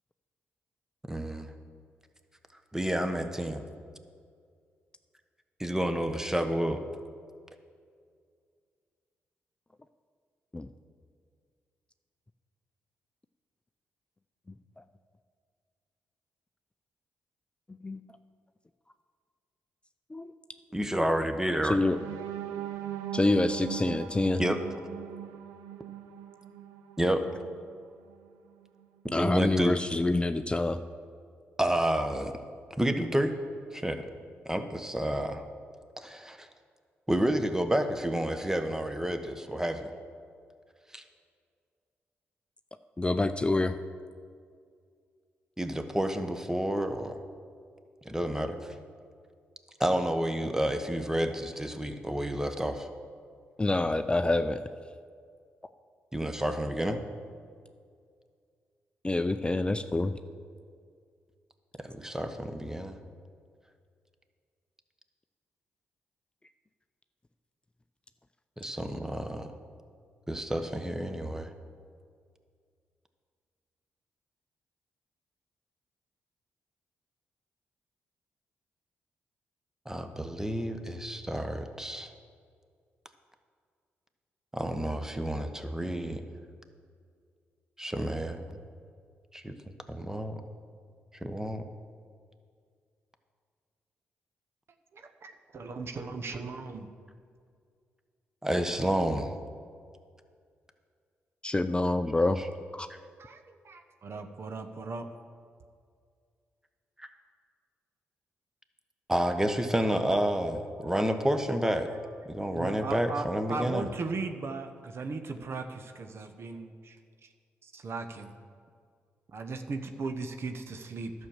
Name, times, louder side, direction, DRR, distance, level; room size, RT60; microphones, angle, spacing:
voice 1, 1.1-1.5 2.7-3.6 5.6-6.9 20.7-21.8 24.4-24.6 27.0-27.2 29.0-29.7 31.6-32.4 32.8-33.3 33.7-34.0 34.4-35.4 36.0-36.5 37.1-39.9 40.9-41.0 45.6-47.2 48.0-48.7 49.8-52.9 56.1-57.0 61.8-63.0 68.6-69.6 70.3-71.5 79.8-82.1 84.5-86.2 87.8-88.5 89.3-89.6 89.9-90.4 91.2-91.6 98.4-99.3 102.9-103.0 107.0-107.1 109.1-111.9 112.3-113.9, right 1 dB, 10° right, 8 dB, 1.2 m, -30 dB
voice 2, 21.6-22.0 23.1-24.4 29.1-30.8 43.0-43.8 53.6-54.6 59.0-60.1 101.4-102.4 102.7-102.9, left 2 dB, 20° left, 10 dB, 0.5 m, -27 dB
sound 1, 21.7-27.6 28.1-28.3 28.6-28.9, right 11 dB, 90° right, 0.5 m, -40 dB
voice 3, 94.9-96.9 103.2-105.1 110.8-110.9 111.9-112.0 112.5-117.0 117.2-117.3 117.6-118.3 119.3-121.1, right 4 dB, 55° right, 7 dB, 1.0 m, -38 dB
11.5 x 6.4 x 7.4 m, 2.2 s
supercardioid pair, 45°, 5 cm